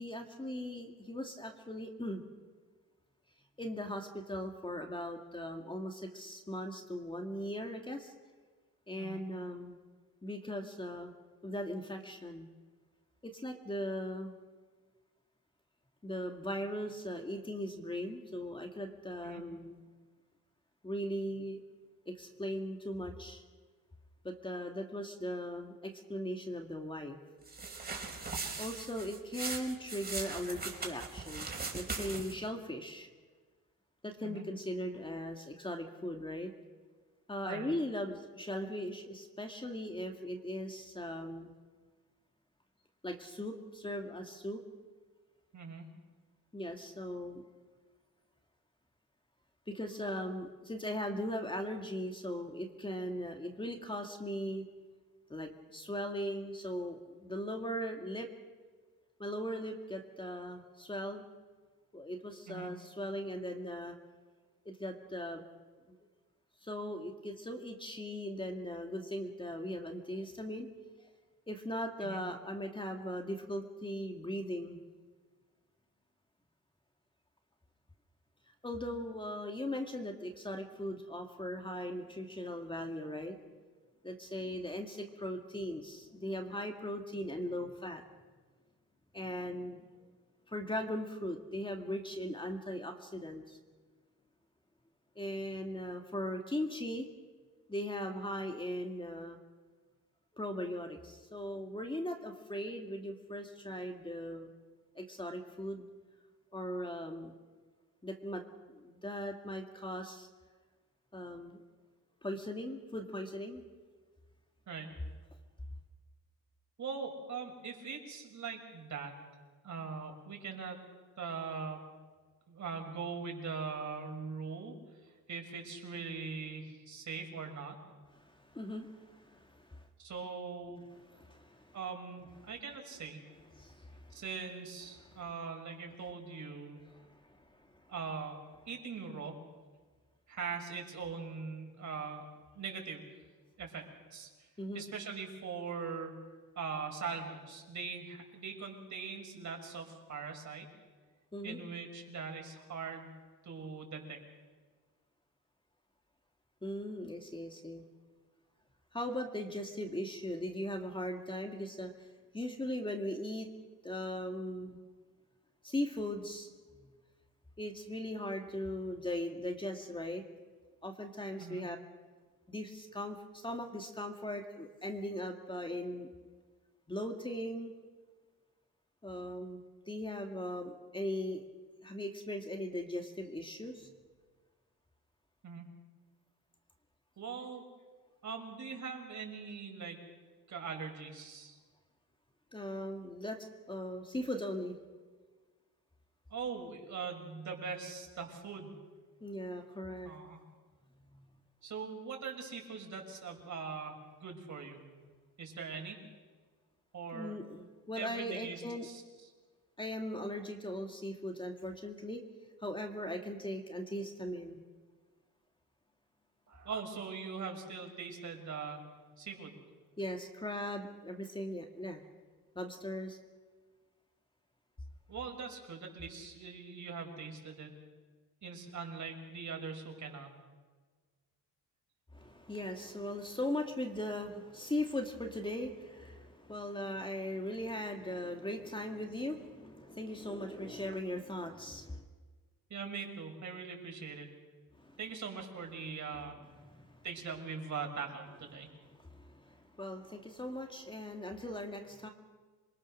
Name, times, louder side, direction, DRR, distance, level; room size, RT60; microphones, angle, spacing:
voice 1, 0.0-2.2 3.6-8.1 8.9-9.8 10.2-11.1 11.4-12.5 13.2-14.3 16.0-19.8 20.8-21.6 22.1-23.4 24.2-27.2 28.6-33.1 34.0-36.5 37.3-41.6 43.0-44.6 46.5-47.4 49.7-54.6 55.3-58.3 59.2-61.2 61.9-63.9 64.7-65.4 66.6-70.7 71.5-74.8 78.6-83.4 84.0-88.0 89.1-90.1 90.5-93.6 95.2-97.1 97.7-99.4 100.3-104.5 105.0-105.9 106.5-107.3 108.0-110.3 111.1-111.6 112.2-113.6 128.2-129.9 131.1-131.8 133.6-134.2 135.0-135.2 136.9-137.9 144.6-144.9 151.3-151.6 156.6-157.8 158.9-162.1 162.3-163.5 163.8-164.8 165.6-166.5 167.6-170.2 170.8-171.8 172.5-176.1 176.9-177.7 179.0-181.4 181.8-183.9 192.5-194.8 199.2-200.1 201.1-201.3 207.1-208.9 209.8-212.2 212.6-214.6 220.0-222.0 222.6-223.2 232.1-242.0 244.8-245.0 246.7-247.0 248.9-252.1, left 1 dB, 15° left, 4 dB, 2.3 m, -39 dB
sound 1, 27.5-32.5, right 4 dB, 25° right, 4.9 m, -40 dB
voice 2, 45.5-45.8 62.5-62.7 72.0-72.2 114.7-114.9 116.8-119.2 119.6-120.8 121.2-121.8 122.5-124.7 125.0-127.8 130.0-130.8 131.7-133.2 134.1-136.8 137.9-138.4 138.7-139.4 140.3-142.3 142.5-143.0 143.6-144.5 144.7-146.2 146.6-150.7 151.4-153.1 153.4-154.2 171.4-171.6 185.4-185.7 187.2-187.6 188.2-190.0 190.5-191.6 196.3-198.8 200.0-200.4 201.6-204.8 205.4-206.0 206.9-207.4 208.0-209.0 216.5-218.8 219.2-219.6 225.1-227.8 228.4-230.3 242.7-244.3 245.0-246.4 247.0-248.7, right 5 dB, 55° right, 2 dB, 6.0 m, -41 dB
27.5 x 22.5 x 6.6 m, 1.4 s
cardioid pair, 105°, 35 cm